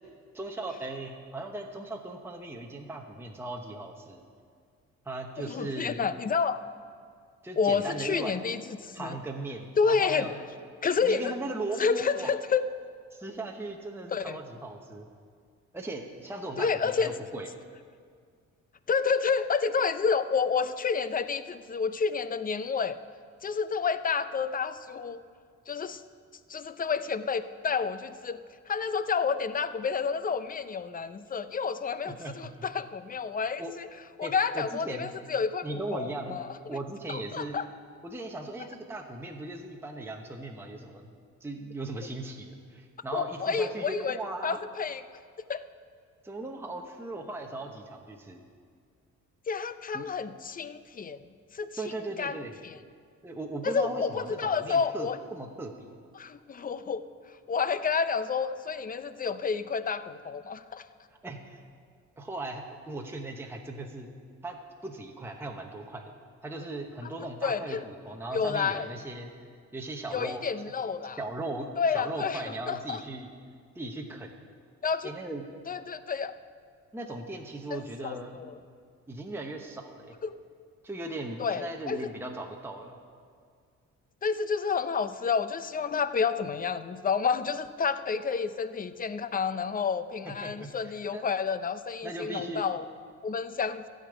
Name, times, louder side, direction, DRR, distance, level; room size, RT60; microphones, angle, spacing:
voice 1, 0.3-4.2 5.0-6.1 7.4-8.3 8.9-10.4 11.0-12.3 13.1-15.1 15.7-17.5 32.1-32.5 33.6-33.7 34.2-35.1 35.6-36.4 36.7-37.6 38.0-41.1 41.4-44.6 46.2-48.4 49.9-50.1 51.8-52.5 53.2-56.0 61.2-61.6 62.2-64.1 64.4-66.1 66.4-69.3 69.7-70.5 71.2-73.3 73.8-74.3 75.0-75.5 76.9-78.3 79.1-80.1 80.8-83.0 90.2-91.2 92.0-92.6, right 2 dB, 10° right, 1 dB, 0.9 m, -38 dB
voice 2, 5.4-6.6 7.6-9.2 9.8-10.3 10.8-11.4 11.8-12.6 14.1-14.4 16.6-17.1 18.9-23.0 23.4-25.2 25.7-26.0 26.5-28.4 28.7-33.9 34.2-36.5 37.1-37.7 43.1-45.0 45.5-45.6 49.5-51.2 51.5-52.8 53.6-55.2 56.1-57.0 57.5-60.8 67.4-67.8 68.3-68.9 70.1-71.2 71.8-73.0 74.8-75.1 75.7-76.4 77.7-78.6 80.2-80.4 81.4-82.1 84.2-92.8 93.2-93.8, left 5 dB, 30° left, 13 dB, 0.5 m, -30 dB
13.0 x 5.2 x 8.9 m, 2.1 s
cardioid pair, 90°, 30 cm